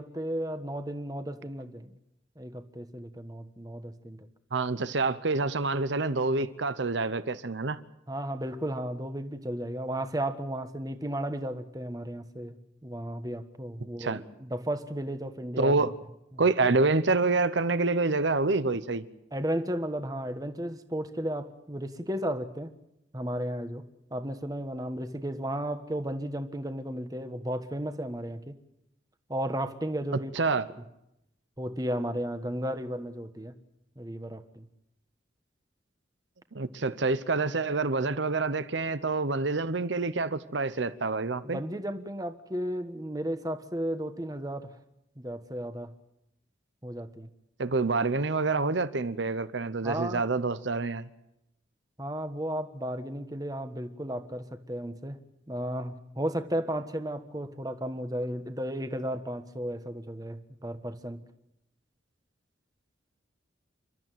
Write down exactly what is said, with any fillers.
हफ्ते या नौ दिन नौ दस दिन लग जाएंगे, एक हफ्ते से लेकर नौ नौ दस दिन तक। हाँ, जैसे आपके हिसाब से मान के चले दो वीक का चल जाए वैकेशन, है ना? हाँ हाँ बिल्कुल, हाँ दो वीक भी चल जाएगा। वहाँ से आप वहाँ से नीतीमाणा भी जा सकते हैं हमारे यहाँ से, वहाँ भी आप वो अच्छा, the first village of India तो कोई एडवेंचर वगैरह करने के लिए कोई जगह होगी कोई सही? एडवेंचर मतलब हाँ, एडवेंचर स्पोर्ट्स के लिए आप ऋषिकेश आ सकते हैं। हमारे यहाँ है जो आपने सुना है वो नाम ऋषिकेश, वहाँ आपको बंजी जंपिंग करने को मिलते हैं, वो बहुत फेमस है हमारे यहाँ की। और राफ्टिंग है जो भी अच्छा, होती है हमारे यहाँ गंगा रिवर में जो होती है, रिवर राफ्टिंग। अच्छा अच्छा, इसका जैसे अगर बजट वगैरह देखें तो बंजी जंपिंग के लिए क्या कुछ प्राइस रहता है भाई वहाँ पे? बंजी जंपिंग आपके मेरे हिसाब से दो तीन हजार ज़्यादा से ज़्यादा हो जाती है। तो कोई बार्गेनिंग वगैरह हो जाती है इन पे अगर करें तो, जैसे हाँ ज्यादा दोस्त जा रहे हैं यार? हाँ वो आप बार्गेनिंग के लिए हाँ बिल्कुल आप कर सकते हैं उनसे। आ, हो सकता है पाँच छः में आपको थोड़ा कम हो जाए, तो एक हज़ार पाँच सौ ऐसा कुछ हो जाए पर पर्सन।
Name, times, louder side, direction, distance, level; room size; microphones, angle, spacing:
voice 1, 0.0-1.9 2.4-4.3 8.1-15.7 19.3-22.7 23.1-23.8 24.1-28.6 29.3-30.3 31.6-33.5 34.0-34.6 41.4-44.7 45.2-45.9 46.8-47.3 49.8-50.2 52.0-55.2 55.5-61.2, right 1 dB, 20° right, 1.3 m, -34 dB
voice 2, 4.5-7.8 14.0-14.2 15.6-15.9 16.4-19.0 30.3-30.6 36.5-41.6 47.6-51.1, right 3 dB, 70° right, 0.9 m, -27 dB
29.0 x 13.5 x 9.2 m
head